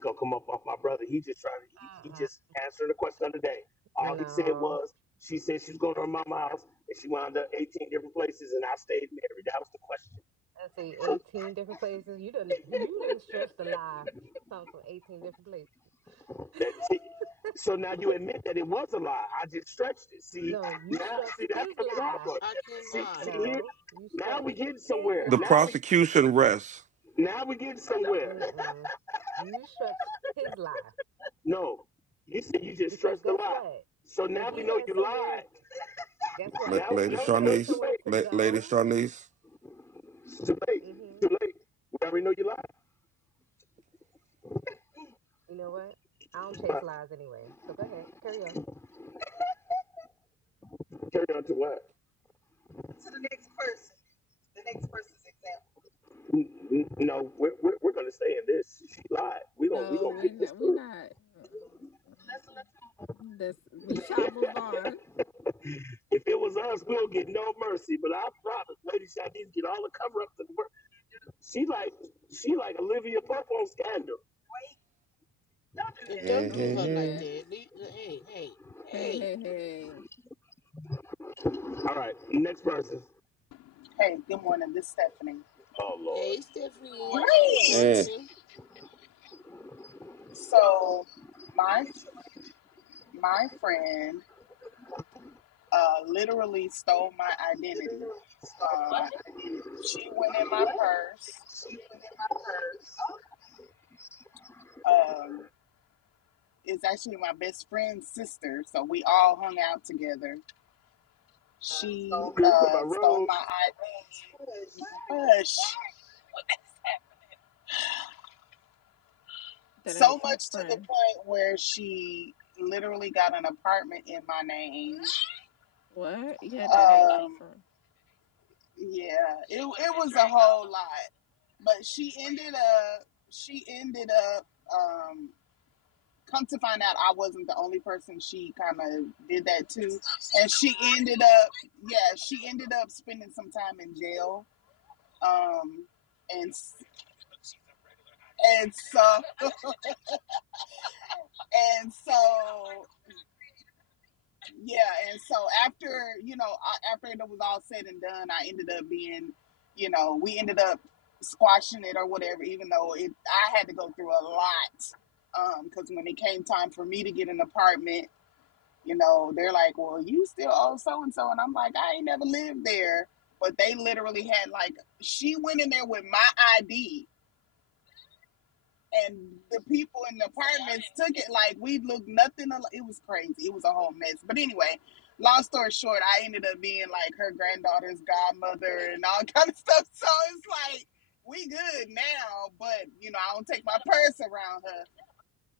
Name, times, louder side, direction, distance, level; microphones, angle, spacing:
voice 1, 0.0-1.7 2.0-3.6 3.9-4.9 5.2-10.2 11.0-11.8 12.5-13.8 14.0-14.1 15.2-15.3 16.1-19.9 20.3-23.7 24.1-25.7 27.1-30.8 31.2-31.8 32.3-33.6 34.1-35.4 35.7-38.0 39.6-41.5 42.0-42.6 44.4-45.1 46.5-46.8 47.5-48.7 48.9-50.1 50.6-51.9 52.7-53.9 54.6-55.1 55.4-55.6 56.1-60.8 61.5-62.0 62.3-62.4 63.9-64.8 65.1-74.2 74.5-74.7 75.7-76.3 78.1-78.2 78.6-79.1 79.9-80.1 80.7-83.1 84.0-84.1 85.8-86.4 87.1-87.8 89.5-91.0 91.3-92.0 92.3-92.5 92.9-93.0 93.3-94.1 94.6-95.4 97.0-99.1 99.3-100.9 101.5-105.0 111.7-113.3 114.5-115.1, left 2 dB, 10° left, 4.5 m, -33 dB
voice 2, 1.8-2.3 4.0-4.8 10.6-14.1 14.5-15.7 16.1-16.3 16.5-16.8 17.4-17.6 20.5-22.3 23.2-24.4 24.9-25.7 28.2-28.9 29.4-29.9 30.4-30.9 33.0-33.8 34.3-35.4 36.4-38.7 40.8-41.2 45.5-45.9 46.3-48.6, right 11 dB, 55° right, 5.5 m, -38 dB
voice 3, 22.4-23.3 76.1-78.6 78.8-79.3 86.1-88.3, left 6 dB, 30° left, 5.8 m, -36 dB
voice 4, 25.3-26.8 36.7-37.6 38.1-39.2 76.2-77.2 87.7-88.1, right 8 dB, 25° right, 0.4 m, -25 dB
voice 5, 59.7-62.3 63.2-65.0 76.5-77.3 78.9-80.0 119.8-120.9 125.9-127.1 127.4-127.5, left 11 dB, 50° left, 3.4 m, -38 dB
voice 6, 84.0-85.4 85.7-85.8 87.0-87.8 90.5-91.0 91.6-91.9 93.1-94.2 95.7-98.1 98.6-99.1 99.8-101.3 104.8-105.5 106.7-110.4 111.6-114.3 115.1-115.9 116.3-116.6 116.8-117.0 117.7-118.2 119.3-119.5 120.0-122.3 122.6-125.3 126.6-127.3 128.8-131.1 131.6-133.0 133.3-134.4 134.7-135.3 136.3-144.4 145.2-145.8 146.3-146.5 147.4-147.5 148.4-152.9 153.4-153.5 154.4-159.3 159.8-160.8 161.2-164.9 165.3-168.1 168.9-173.1 173.4-174.7 175.0-177.0 178.9-184.8 185.2-190.8 191.3-194.8, left 16 dB, 90° left, 2.5 m, -27 dB
cardioid pair, 160°, 32 cm